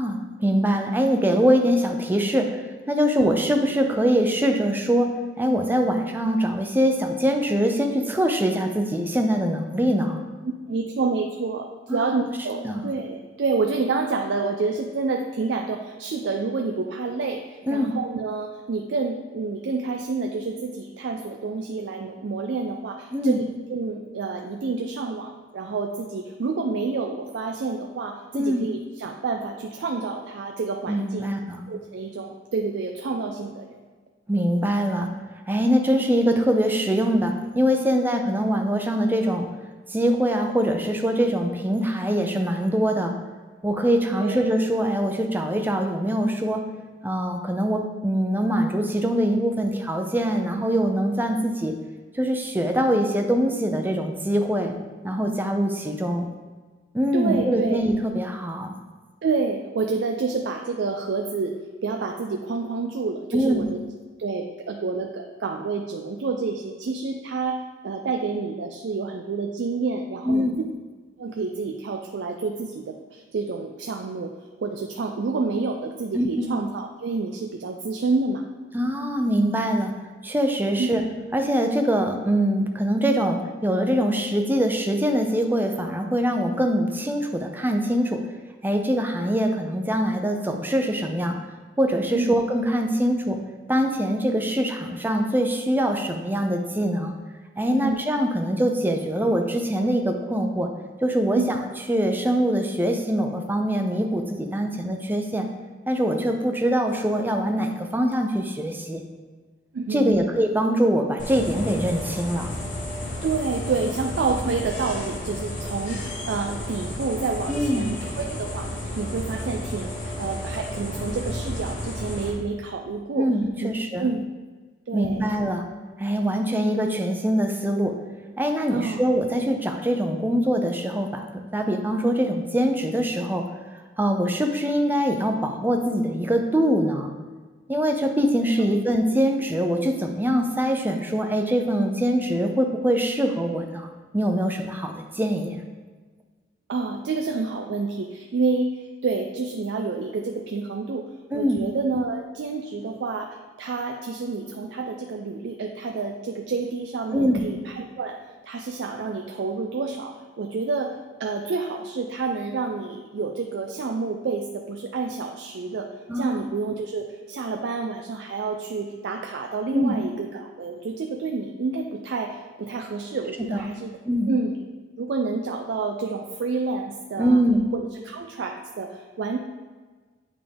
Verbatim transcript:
啊，明白了。哎，你给了我一点小提示，那就是我是不是可以试着说，哎，我在晚上找一些小兼职，先去测试一下自己现在的能力呢？没错没错，只要你是的，对对，我觉得你刚刚讲的，我觉得是真的挺感动。是的，如果你不怕累，然后嗯呢，你更你更开心的就是自己探索东西来磨磨练的话，这个一嗯定呃，一定就上网，然后自己如果没有发现的话，自己可嗯，以想办法去创造它这个环明白境，了。变成一种对对对，有创造性的人。明白了，哎，那真是一个特别实用的，因为现在可能网络上的这种机会啊，或者是说这种平台也是蛮多的，我可以尝试对，着说，哎，我去找一找有没有说，呃，可能我嗯能满足其中的一部分条件，然后又能让自己就是学到一些东西的这种机会，然后加入其中。嗯，这个建议对对。特别好。对，我觉得就是把这个盒子不要把自己框框住了，就是我的嗯对，呃，我的岗岗位只能做这些。其实它呃带给你的是有很多的经验，然后你自己嗯，又可以自己跳出来做自己的这种项目，或者是创，如果没有的自己可以创嗯。造，因为你是比较资深的嘛。啊，明白了，确实是，而且这个，嗯，可能这种有了这种实际的实践的机会，反而会让我更清楚的看清楚，哎，这个行业可能将来的走势是什么样，或者是说嗯，更看清楚当前这个市场上最需要什么样的技能。哎，那这嗯，样可能就解决了我之前的一个困惑，就是我想去深入的学习某个方面，弥补自己当前的缺陷，但是我却不知道说要往哪个方向去学习，这个也可以嗯。帮助我把这一点给认清了。对对，像倒推的道理，就是从呃底部再往前嗯，推的话，你会发现挺呃还可能从这个视角之前没没考虑过，嗯，确嗯实，嗯，明白对，了。哎，完全一个全新的思路。哎，那你说哦，我再去找这种工作的时候吧，打比方说这种兼职的时候，呃，我是不是应该也要把握自己的一个度呢？因为这毕竟是一份兼职，我去怎么样筛选说，哎，这份兼职会不会适合我呢？你有没有什么好的建议啊？啊，这个是很好的问题，因为对，就是你要有一个这个平衡度。我觉得嗯，呢，兼职的话，它其实你从它的这个履历，呃，它的这个 J D 上面可以嗯，判断它是想让你投入多少。我觉得，呃，最好是它能让你有这个项目 base 的，不是按小时的，这样你不用就是下了班晚上还要去打卡到另外一个嗯，岗位。我觉得这个对你应该不太不太合适。我觉是的，得还是嗯。嗯。如果能找到这种 freelance 的或嗯，者是 contract 的完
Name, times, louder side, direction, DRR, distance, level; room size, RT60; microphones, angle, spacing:
voice 1, 0.0-2.6 2.9-5.1 5.4-10.2 11.9-12.3 12.6-12.8 17.7-17.9 23.1-23.4 28.3-28.6 30.9-31.7 34.3-35.1 35.5-39.5 39.9-43.1 43.6-46.6 47.0-51.7 52.2-54.8 55.0-56.3 56.9-58.7 63.3-63.7 70.2-70.5 76.1-76.5 78.7-79.9 80.2-81.0 81.3-88.2 88.6-91.4 91.8-93.4 93.7-97.1 97.6-100.7 101.0-101.6 101.9-105.5 105.9-109.0 109.9-112.5 117.5-117.9 123.2-124.1 124.9-125.6 126.0-127.9 128.4-133.4 134.0-137.1 137.7-143.9 144.1-145.6 151.3-151.6 157.1-157.5 166.1-166.5 169.7-170.0 173.5-173.6 174.1-174.3 177.2-177.7, equal, 10° right, 4 dB, 0.5 m, -23 dB
voice 2, 10.7-31.3 31.7-33.8 44.1-44.4 57.1-57.8 59.2-61.6 61.8-63.8 64.2-70.5 71.2-74.3 74.6-78.4 80.8-81.0 92.1-92.4 97.7-98.0 101.3-101.6 109.7-110.2 113.2-123.3 123.6-123.7 124.0-124.2 124.9-125.2 128.7-129.0 138.6-138.7 146.7-151.1 151.4-160.9 161.2-174.0 174.3-174.5 175.0-177.4 177.7-179.4, right 4 dB, 75° right, 4 dB, 0.4 m, -28 dB
sound 1, 111.2-122.3, left 1 dB, 45° left, 1.1 m, -32 dB
8.7 x 3.7 x 3.5 m, 1.4 s
head